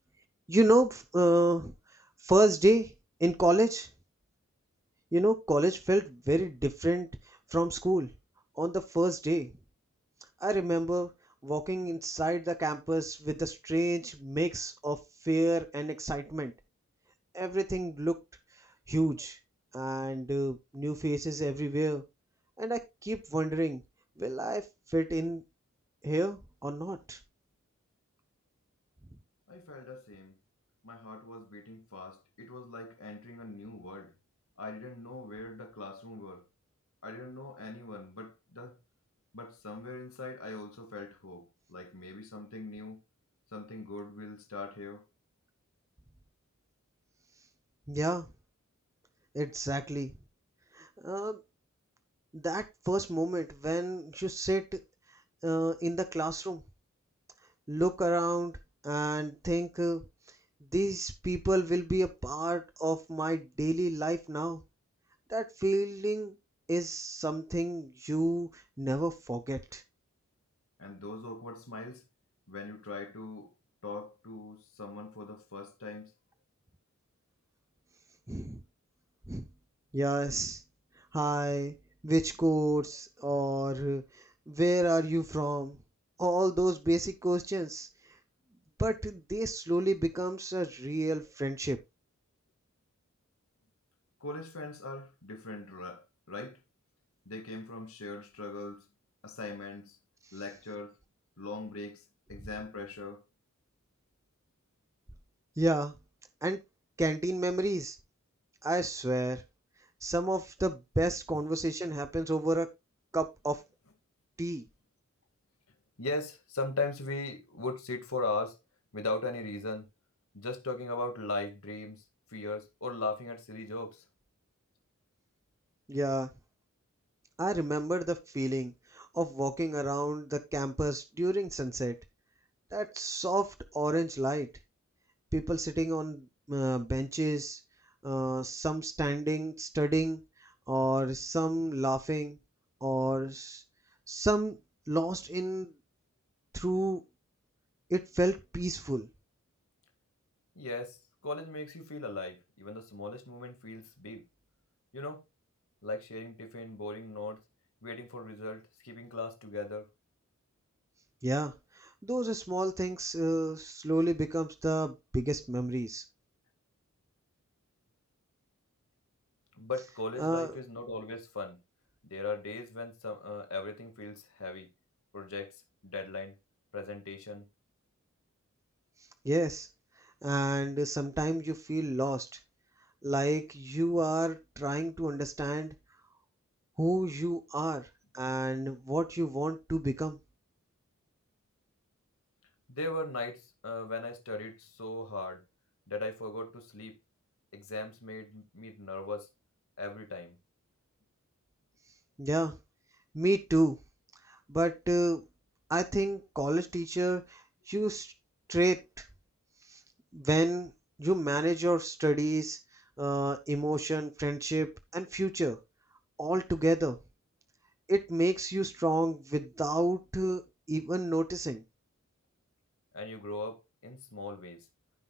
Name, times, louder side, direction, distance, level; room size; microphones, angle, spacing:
voice 1, 0.5-1.7 2.2-2.9 3.2-3.9 5.1-7.1 7.5-8.1 8.6-9.5 10.4-11.1 11.4-15.0 15.2-16.5 17.3-18.2 18.9-19.4 19.7-22.0 22.6-23.8 24.2-25.4 26.0-27.2 47.9-48.3 49.3-50.1 50.8-51.4 52.3-54.8 55.4-56.6 57.7-58.5 58.8-60.0 60.7-64.6 65.3-66.4 66.7-68.5 68.8-69.8 78.3-78.6 79.3-79.5 79.9-80.6 81.1-81.7 82.0-84.0 84.5-85.8 86.2-87.9 88.8-91.8 105.6-105.9 106.4-106.6 107.0-108.0 108.6-109.4 110.0-112.7 113.1-113.6 114.4-114.6 125.9-126.3 127.4-131.9 132.7-133.5 133.7-134.5 135.3-137.6 138.0-140.2 140.7-142.4 142.8-143.6 144.1-144.5 144.9-145.7 146.5-147.0 147.9-149.1 161.2-161.5 161.8-166.0 170.2-170.5 179.2-179.7 180.2-182.3 183.0-185.7 186.8-187.9 188.1-190.2 202.2-202.5 203.1-203.8 204.5-205.2 205.7-207.4 207.7-208.1 208.5-209.0 209.7-209.8 210.1-210.7 211.0-212.6 213.0-215.6 216.2-217.0 217.9-220.4 220.7-221.6, right 1 dB, 15° right, 0.7 m, -30 dB
voice 2, 29.5-30.4 30.8-34.1 34.6-36.4 37.0-38.8 39.3-43.0 43.5-45.0 70.8-72.0 72.5-73.5 73.8-76.1 94.2-96.6 97.3-98.8 99.2-100.0 100.3-100.9 101.4-102.0 102.3-103.2 116.0-118.6 118.9-119.8 120.3-122.0 122.3-124.0 150.6-151.0 151.2-154.2 154.9-155.2 155.8-157.4 157.8-159.9 169.6-171.6 172.0-174.7 175.1-175.5 175.8-176.3 176.7-177.5 192.7-195.4 195.9-196.9 197.5-199.3 199.8-200.4 222.9-224.6, left 2 dB, 75° left, 2.0 m, -39 dB
15.5 x 5.8 x 2.3 m
head